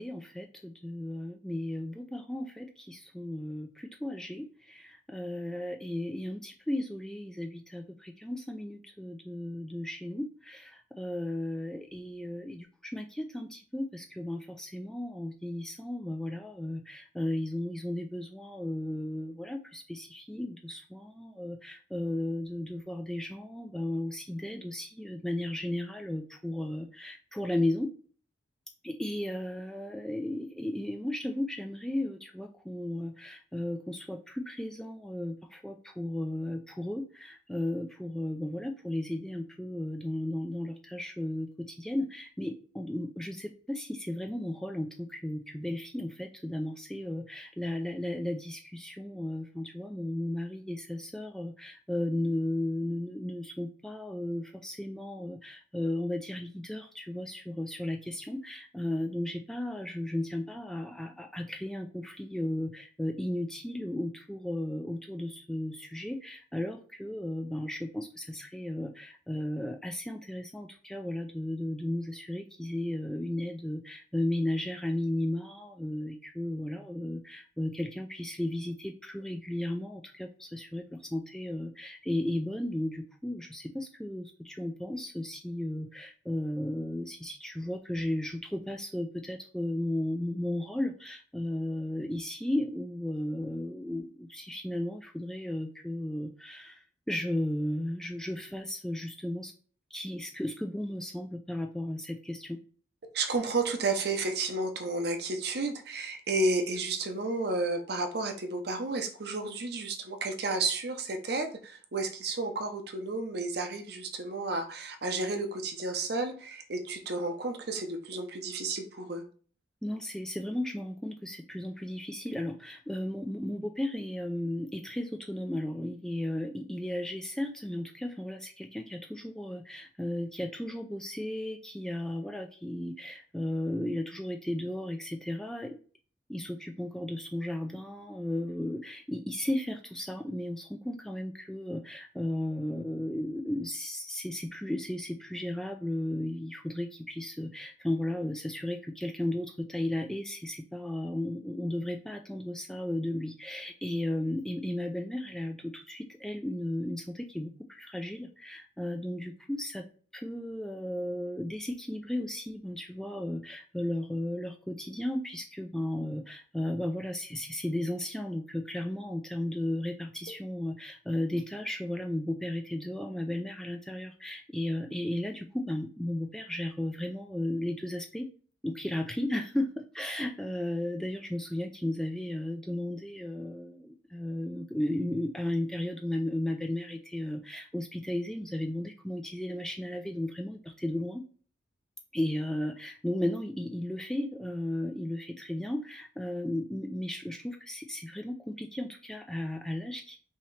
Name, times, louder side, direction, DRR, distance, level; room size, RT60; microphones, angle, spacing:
voice 1, 0.0-27.9 28.8-99.5 99.9-102.6 119.8-135.8 136.3-159.9 160.1-178.3 178.6-191.2 192.1-200.2, left 1 dB, 5° left, 3 dB, 0.3 m, -35 dB
voice 2, 103.1-119.2, right 3 dB, 55° right, 6 dB, 0.7 m, -32 dB
5.5 x 2.9 x 3.2 m, 0.42 s
head